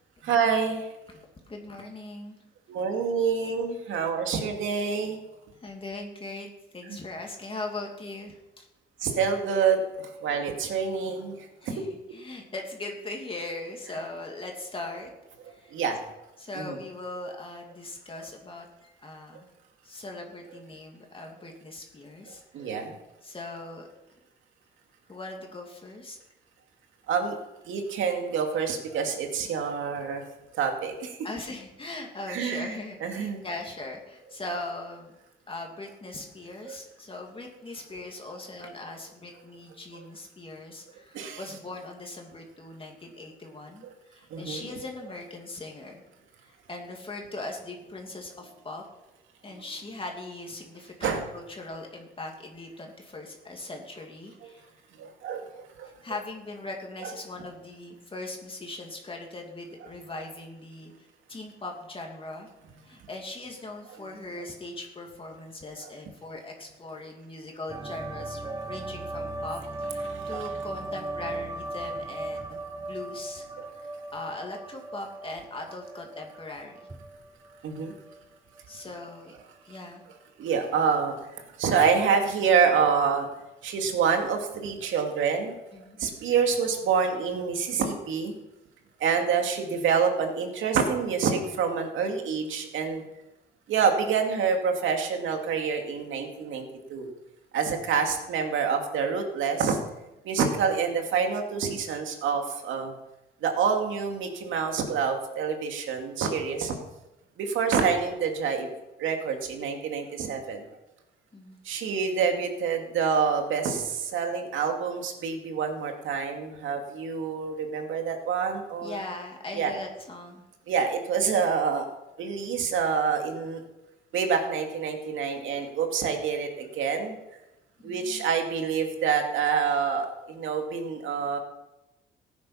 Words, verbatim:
Hi, Good morning. morning. How was your day? I'm doing great. Thanks for asking. How about you? Still good while it's raining. That's good to hear. So let's start. Yeah. So we Mhm. will uh, discuss about uh, celebrity named uh, Britney Spears. Yeah. So who wanted to go first? Um, you can go first because it's your topic. Oh, sorry. Oh, sure. Yeah, sure. So, uh, Britney Spears. So, Britney Spears, also known as Britney Jean Spears, was born on December second, nineteen eighty-one, and she is an American singer and referred to as the Princess of Pop. And she had a significant cultural impact in the twenty-first century, having been recognized as one of the first musicians credited with reviving the teen pop genre. And she is known for her stage performances and for exploring musical genres ranging from pop to contemporary rhythm and blues, uh, electropop, and adult contemporary. Mhm. So, yeah. Yeah. Uh, so I have here. Uh, she's one of three children. Mhm. Spears was born in Mississippi, and uh, she developed an interest in music from an early age and yeah, began her professional career in nineteen ninety-two as a cast member of The Ruthless musical in the final two seasons of uh, the all-new Mickey Mouse Club television series before signing the Jive Records in nineteen ninety-seven. Mhm. She debuted the best-selling albums "Baby One More Time." Have you remember that one? Or Yeah, I know yeah, that song. yeah, it was uh, released uh, in way back nineteen ninety-nine, and "Oops, I Did It Again," which Mhm. I believe that uh, you know been uh,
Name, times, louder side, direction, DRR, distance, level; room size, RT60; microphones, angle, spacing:
voice 1, 0.2-0.9 2.7-5.2 9.0-11.4 15.7-16.0 16.6-16.8 22.5-22.9 27.1-27.4 27.7-30.2 30.5-31.2 32.3-32.7 33.0-33.4 36.7-36.8 41.1-41.4 44.3-44.6 51.0-51.2 55.0-55.9 57.0-57.1 70.1-70.4 73.6-73.7 77.6-77.9 80.4-81.2 81.6-83.3 83.6-85.6 86.0-88.3 89.0-93.0 93.7-96.6 96.9-97.1 97.5-99.8 100.2-102.9 103.4-106.7 107.4-108.7 109.0-110.7 111.6-119.0 119.5-119.7 120.7-121.9 122.2-123.6 124.1-127.2 127.8-131.4, right 6 dB, 80° right, 4 dB, 2.4 m, -27 dB
voice 2, 1.5-2.4 5.6-8.7 11.6-15.1 15.4-15.7 16.4-19.5 19.8-22.8 23.2-23.9 25.1-26.2 31.2-35.1 35.5-46.0 46.4-48.8 49.4-54.7 56.0-62.5 62.8-68.4 68.7-73.4 73.7-76.9 78.7-79.4 79.7-80.0 85.7-86.0 111.3-111.6 118.8-120.4 127.8-128.3, left 2 dB, 25° left, 1 dB, 2.5 m, -40 dB
sound 1, 67.7-78.2 78.6-79.2, right 2 dB, 20° right, 1.0 m, -38 dB
15.5 x 9.5 x 5.7 m, 0.96 s
cardioid pair, 90°, 20 cm